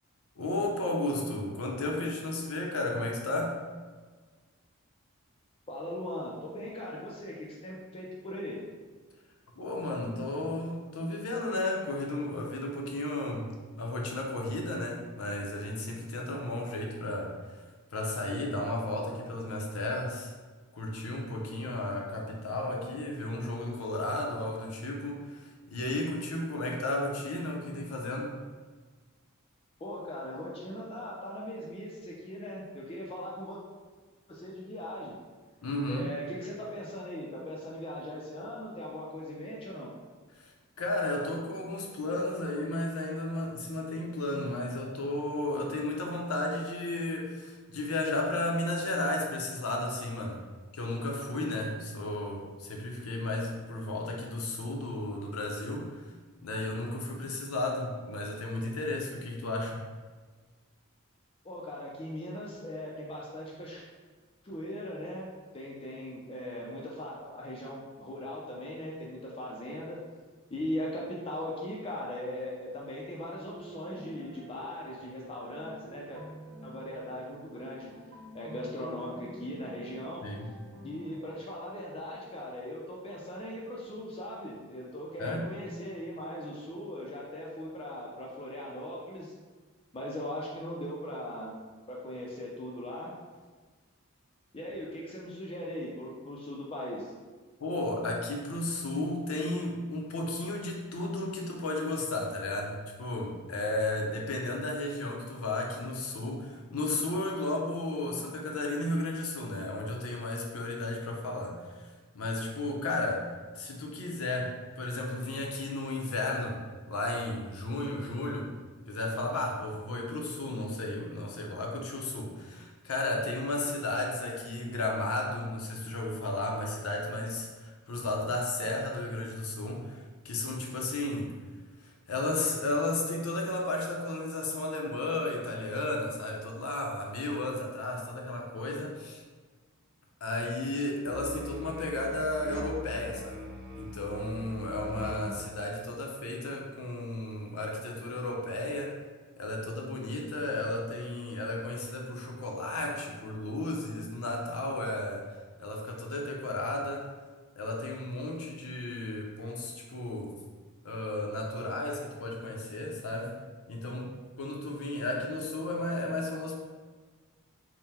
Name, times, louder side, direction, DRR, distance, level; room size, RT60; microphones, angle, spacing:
voice 1, 0.4-3.6 9.6-13.5 13.8-17.6 17.9-20.3 20.7-28.3 35.6-36.1 40.3-40.5 40.8-50.4 50.7-59.8 80.2-80.5 85.2-85.5 97.6-113.3 113.6-118.5 118.9-131.3 131.8-139.2 140.2-143.5 143.8-148.9 149.4-155.3 155.6-157.1 157.6-160.4 160.8-163.4 163.7-166.6, left 2 dB, 80° left, 0 dB, 0.7 m, -33 dB
voice 2, 5.7-8.6 29.8-33.6 34.3-35.2 35.9-39.9 61.4-63.8 64.4-65.3 65.5-70.0 70.5-76.2 76.6-77.9 78.3-80.3 80.8-89.3 89.9-91.6 91.9-93.1 94.5-97.1, left 1 dB, 25° left, -4 dB, 0.4 m, -39 dB
sound 1, 73.4-81.2, right 1 dB, 85° right, 0.7 m, -49 dB
Musical instrument, 141.0-145.5, left 1 dB, 50° right, 0.6 m, -41 dB
3.6 x 2.1 x 4.2 m, 1.4 s
head